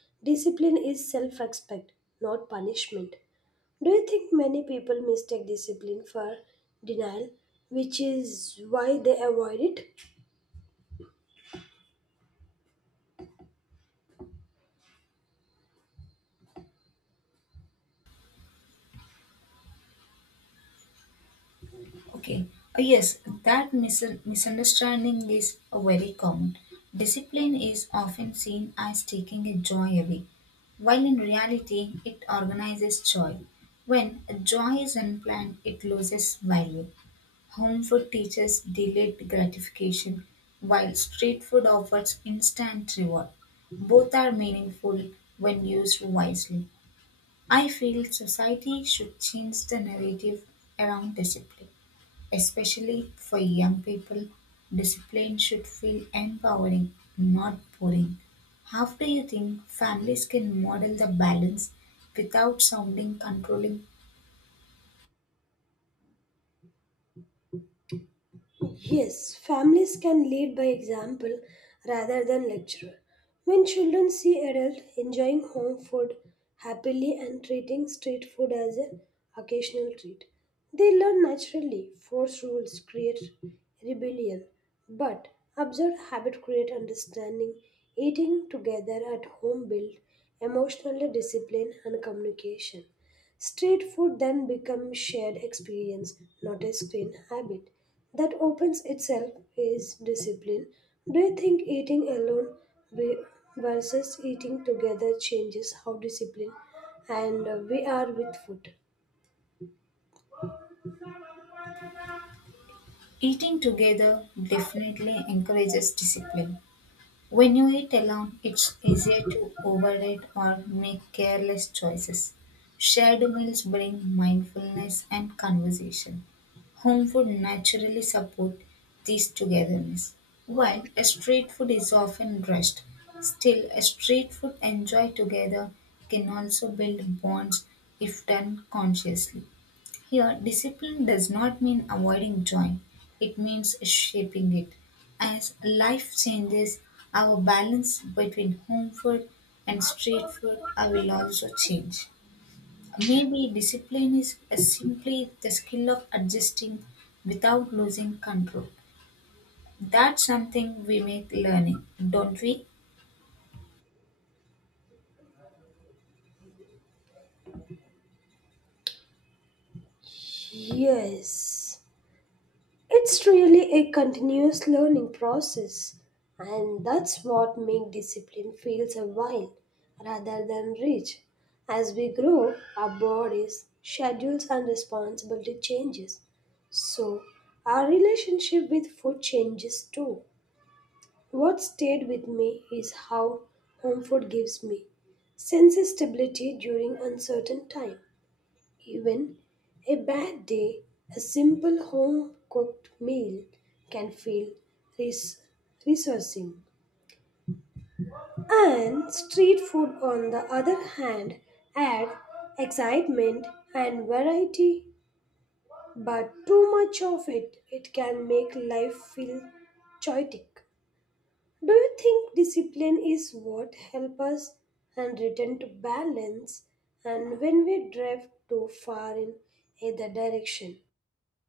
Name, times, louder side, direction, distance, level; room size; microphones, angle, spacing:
voice 1, 0.2-1.8 2.2-3.1 3.8-6.4 6.8-7.3 7.7-9.8 11.5-11.6 13.2-13.3 14.2-14.3 16.6-16.7 21.7-22.0 43.7-43.8 67.5-67.6 67.9-68.0 68.6-71.5 71.8-73.0 73.5-76.2 76.6-79.0 79.4-80.1 80.7-83.5 83.8-84.4 84.9-85.2 85.6-87.6 88.0-90.0 90.4-92.8 93.4-96.1 96.4-97.6 98.1-100.7 101.1-102.6 102.9-103.3 103.6-108.6 109.6-109.7 110.3-112.3 114.5-114.7 115.2-115.3 116.2-116.4 118.9-119.3 119.8-119.9 130.5-130.6 133.2-133.3 149.8-150.3 150.6-151.6 152.5-153.1 154.6-154.9 165.4-165.5 167.5-167.6 168.9-169.0 170.1-171.8 172.9-175.9 176.4-179.5 180.0-181.2 181.7-183.6 183.8-186.2 186.7-187.3 187.7-190.2 191.3-193.4 193.8-194.8 195.5-198.0 198.9-199.3 199.9-200.8 201.1-202.7 203.0-203.4 203.9-204.5 205.0-205.3 205.9-206.6 207.5-207.6 208.0-211.4 211.7-214.8 215.7-219.5 220.0-220.4 221.6-224.5 225.0-226.5 227.0-229.4 229.8-230.8, right 1 dB, 5° right, 0.5 m, -27 dB
voice 2, 22.1-22.4 22.7-26.5 26.9-30.2 30.8-33.4 33.9-36.9 37.5-40.2 40.6-43.3 43.8-45.1 45.4-46.6 47.5-50.4 50.8-51.4 52.3-54.3 54.7-56.9 57.2-58.1 58.7-61.7 62.1-63.8 113.2-116.6 117.3-122.3 122.8-126.2 126.8-128.5 129.0-130.1 130.5-132.7 133.4-135.7 136.1-137.6 138.0-139.4 140.1-142.8 143.2-144.7 145.2-146.7 147.1-149.2 149.7-152.1 152.9-156.8 157.2-158.7 159.8-162.6, left 3 dB, 60° left, 1.0 m, -26 dB
4.5 x 2.3 x 4.0 m
head